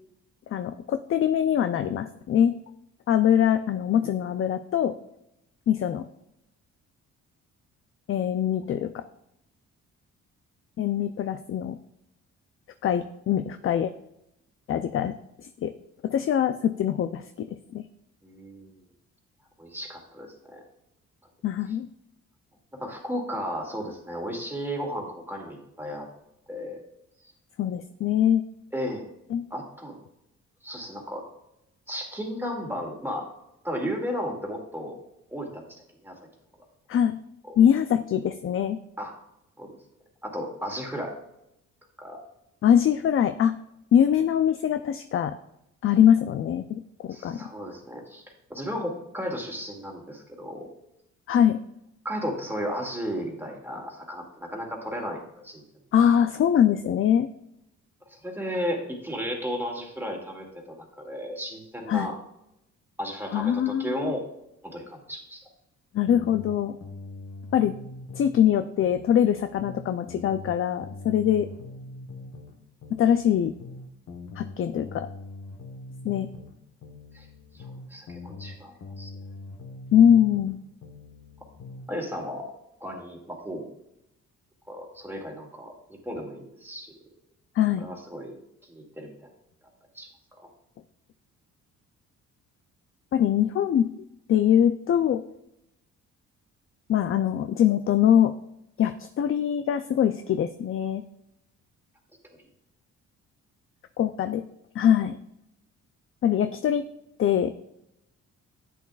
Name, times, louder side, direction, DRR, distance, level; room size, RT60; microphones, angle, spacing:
voice 1, 0.5-2.5 3.1-4.9 5.7-6.0 8.1-8.9 10.8-11.8 12.8-13.9 14.7-15.1 15.4-15.7 16.0-17.5 17.7-17.8 21.4-21.9 27.6-28.4 29.3-29.4 36.9-37.2 37.6-38.8 42.6-43.6 43.9-45.3 45.8-47.4 51.3-51.6 55.9-57.3 61.9-62.1 63.3-64.1 65.9-66.7 67.5-67.7 68.1-71.5 72.9-73.5 74.4-75.1 76.0-76.3 79.9-80.6 87.6-87.9 93.1-93.9 94.3-95.2 96.9-98.3 98.8-101.0 104.0-104.4 104.7-105.2 106.2-106.8 107.2-107.5, left 9 dB, 45° left, 10 dB, 0.5 m, -23 dB
voice 2, 18.2-18.8 19.6-20.6 22.7-26.1 26.5-26.8 27.2-27.3 28.7-29.1 29.5-30.0 30.6-31.3 31.9-33.3 33.6-35.0 35.3-35.6 36.0-36.2 37.5-37.6 39.0-39.1 39.6-39.8 40.2-41.2 42.0-42.2 47.1-48.2 48.5-50.7 52.0-55.6 58.1-62.2 63.0-64.3 64.6-65.4 77.1-77.3 77.5-79.1 81.9-82.5 82.8-83.7 84.7-86.9 87.8-88.4 88.7-89.2 90.0-90.1 90.4-90.5, equal, 5° right, 0 dB, 2.2 m, -34 dB
sound 1, 66.1-68.5 68.8-72.5 72.8-76.5 76.8-80.5 80.8-81.9, left 3 dB, 60° left, 1.2 m, -42 dB
10.5 x 8.5 x 2.4 m, 0.83 s
cardioid pair, 90°, 30 cm